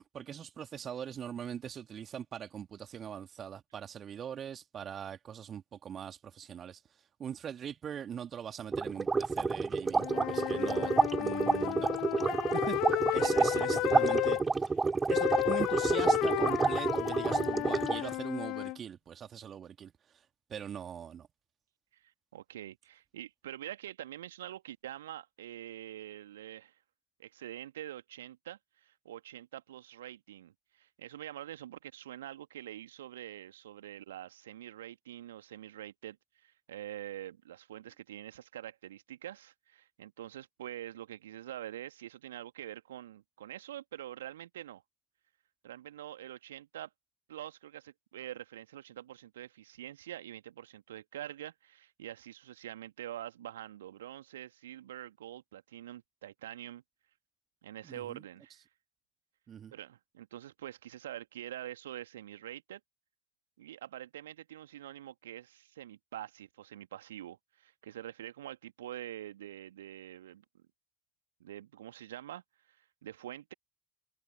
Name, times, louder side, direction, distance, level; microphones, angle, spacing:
voice 1, 0.1-6.8 7.2-11.9 12.5-14.4 15.1-20.2 20.5-21.3 57.8-58.2 59.5-59.7, right 8 dB, 45° right, 2.0 m, -41 dB
sound 1, 8.7-18.1, right 4 dB, 25° right, 2.0 m, -29 dB
Wind instrument woodwind instrument, 10.0-14.4 15.1-18.8, left 20 dB, 60° left, 0.9 m, -33 dB
voice 2, 21.9-26.8 27.2-44.8 45.6-46.9 47.3-56.8 57.6-58.6 59.7-62.8 63.6-70.4 71.4-72.4 72.7-73.5, right 12 dB, 75° right, 2.1 m, -45 dB
figure-of-eight pair, 50°, 0 cm